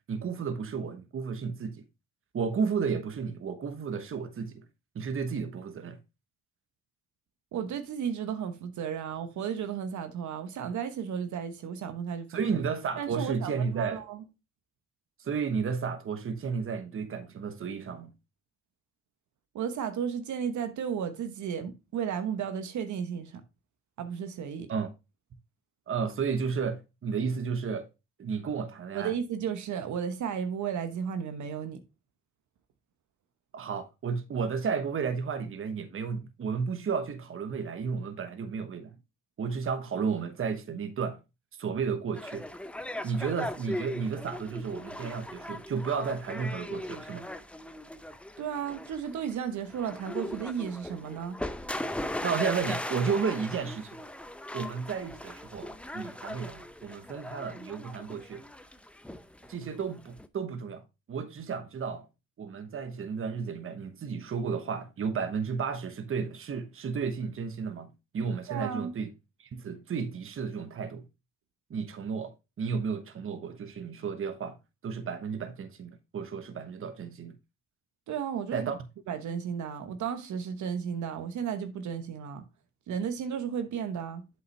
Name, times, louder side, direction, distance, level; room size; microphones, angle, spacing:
voice 1, 0.1-1.8 2.3-4.6 4.9-6.0 12.3-14.0 15.2-18.1 24.7-24.9 25.9-27.9 28.2-29.1 33.5-39.0 39.4-41.2 41.6-42.5 43.0-47.3 52.2-54.0 54.5-58.4 59.5-62.1 62.4-69.1 69.4-71.1 71.7-74.6 74.8-77.4 78.5-78.8, right 6 dB, 45° right, 1.1 m, -33 dB
voice 2, 7.5-12.4 13.0-14.2 19.5-23.4 24.0-24.7 28.9-31.8 48.4-51.4 68.5-68.9 78.1-78.7 79.1-82.4 82.9-84.3, right 7 dB, 70° right, 1.1 m, -34 dB
sound 1, 42.2-60.3, left 1 dB, 5° left, 0.6 m, -39 dB
8.0 x 5.5 x 3.2 m
cardioid pair, 90°, 30 cm